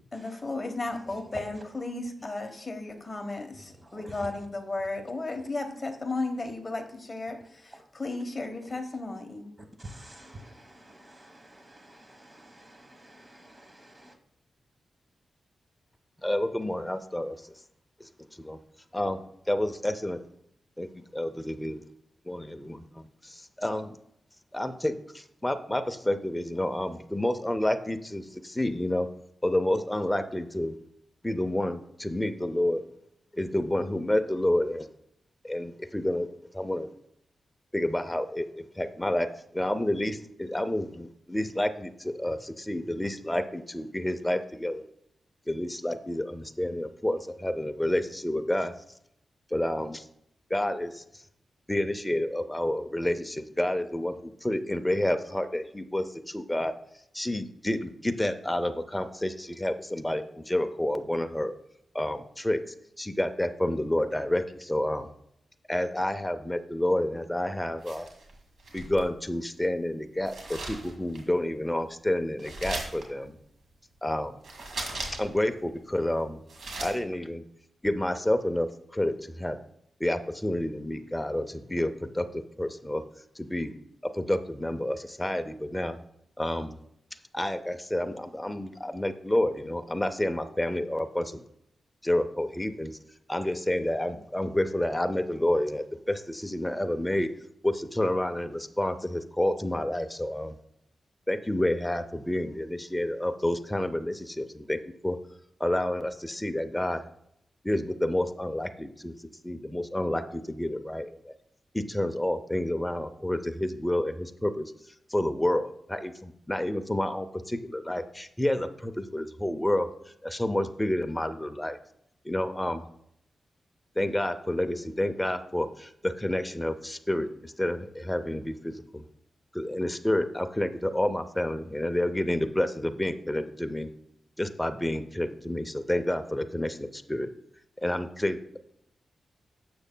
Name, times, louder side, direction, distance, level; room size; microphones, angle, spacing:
voice 1, 0.1-9.5, left 2 dB, 25° left, 1.0 m, -34 dB
voice 2, 9.8-14.1, right 1 dB, 25° right, 1.1 m, -49 dB
voice 3, 16.2-17.5 18.0-18.6 18.9-20.3 20.8-21.8 22.3-24.0 24.5-29.1 29.4-30.7 31.2-32.8 33.3-34.9 35.4-36.3 36.5-36.9 37.7-39.3 39.5-44.8 45.5-48.7 49.5-50.1 50.5-51.0 51.7-56.7 57.1-61.5 61.9-65.1 65.7-68.1 68.7-73.4 74.0-74.4 75.2-76.4 76.8-77.4 77.8-79.6 80.0-83.0 83.4-83.7 84.0-86.0 86.4-86.8 87.3-91.4 92.0-93.0 93.3-97.3 97.6-100.5 101.3-104.8 105.0-105.2 105.6-107.0 107.6-109.1 109.4-111.3 111.7-114.7 115.1-119.9 120.2-121.8 122.2-122.8 124.0-129.0 129.5-133.9 134.4-137.3 137.8-138.6, left 1 dB, 5° left, 0.5 m, -29 dB
sound 1, 67.8-69.2 70.3-71.3 72.4-73.0 74.4-75.4 75.8-75.9 76.3-77.0, right 2 dB, 85° right, 1.9 m, -38 dB
12.0 x 7.2 x 2.2 m
wide cardioid pair, 130°, 0 cm